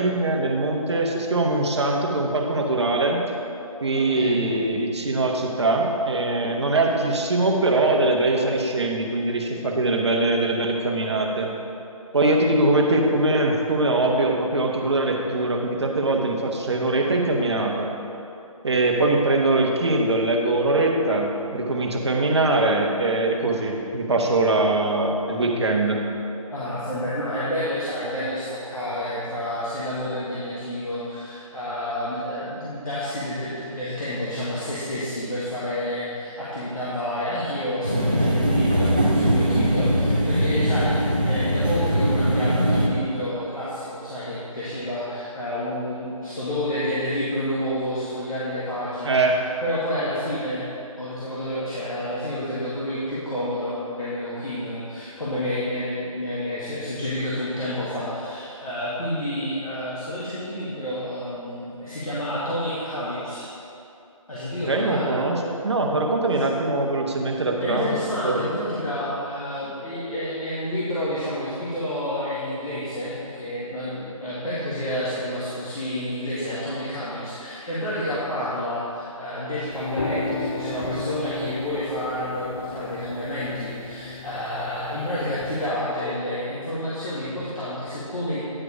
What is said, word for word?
nel monte, si chiama Monsanto, che è un parco naturale qui vicino alla città. Eh, non è altissimo, però ha delle belle saliscendi, quindi riesci a farti delle belle, delle belle camminate. Poi io ti dico come, te- come, come hobby, ho proprio occhio per la lettura, quindi tante volte mi faccio sei un'oretta in camminata e poi mi prendo il Kindle, leggo un'oretta, ricomincio a camminare e così mi passo la- il weekend. Ah, sempre, no, è bello, sai, è bello staccare tra se il lavoro è impegnativo, ehm, darsi del, del- del tempo, diciamo, a se stessi per fare attività varie. Anch'io solitamente mi dico che consumo il libro, perché, sai, eh, da poco che non abbiamo più il libro classico, sai, che ti piaceva eh, un sodore del, del libro nuovo, sfogliare le pagine, Eh, però poi alla fine ho trovato, cioè, alla fine ho trovato proprio più comodo prendere un Kindle come mi mi hai mi hai- mi hai su- suggerito tu tempo fa. Eh, quindi eh, sto leggendo un libro, ehm, si chiama Atomic Habits. Hai ok, sentito non parlare? conosco. No, raccontami un attimo velocemente la È trama. interessante, in pratica eh, è, è un libro, diciamo, il titolo è in inglese, perché non- eh, penso sia, sia rimasto così in inglese, Atomic Habits, e in pratica parla eh, del cambiamento, tipo se una persona che vuole fare, fare dei cambiamenti, eh, in pratica ti dà delle informazioni importanti su come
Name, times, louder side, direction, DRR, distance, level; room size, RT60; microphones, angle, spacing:
voice 1, 0.0-3.2 3.8-11.5 12.1-17.9 18.6-26.0 49.0-49.4 64.7-65.4 65.6-67.9 68.2-68.4, right 2 dB, 50° right, 1 dB, 1.0 m, -22 dB
voice 2, 4.1-4.4 26.5-49.2 49.6-50.7 51.0-63.5 64.3-65.2 67.6-88.4, left 1 dB, 75° left, -10 dB, 1.9 m, -29 dB
sound 1, 37.8-42.9, equal, 15° right, 0.3 m, -21 dB
sound 2, 79.7-85.7, left 2 dB, 40° left, 0.7 m, -34 dB
9.9 x 4.8 x 5.0 m, 2.7 s
figure-of-eight pair, 160°, 18 cm